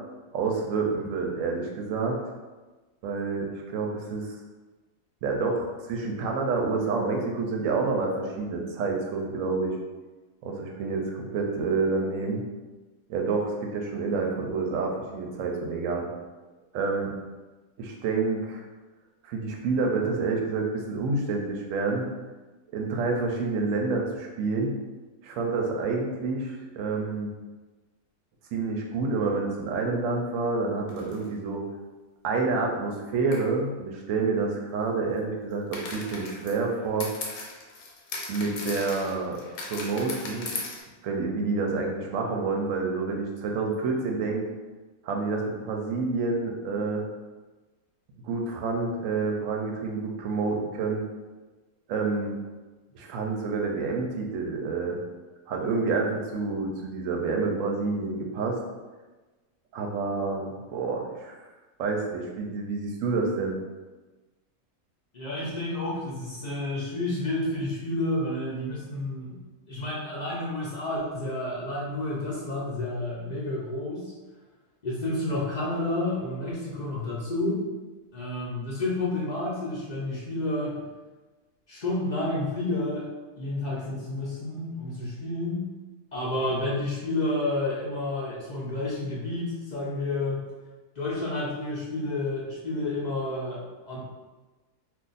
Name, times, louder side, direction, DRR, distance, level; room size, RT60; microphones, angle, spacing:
voice 1, 0.3-2.2 3.0-4.3 5.2-9.8 10.4-12.4 13.1-16.1 16.7-17.1 17.8-18.6 19.2-22.1 22.7-24.7 25.2-27.3 28.5-31.6 32.2-37.1 38.3-39.4 39.7-40.5 41.0-44.5 45.0-47.0 48.2-51.1 51.9-52.4 52.9-55.0 55.5-58.6 59.7-61.4 61.8-63.6, right 4 dB, 70° right, 1 dB, 0.9 m, -28 dB
sound 1, 30.9-31.3 33.3-33.5 35.7-40.8, left 3 dB, 80° left, 1.1 m, -38 dB
voice 2, 65.1-69.4 69.7-74.1 74.8-77.7 78.1-80.9 81.7-83.1 83.4-85.7 86.1-90.4 91.0-94.0, left 2 dB, 55° left, -6 dB, 0.4 m, -30 dB
2.5 x 2.3 x 3.9 m, 1.2 s
omnidirectional pair, 1.5 m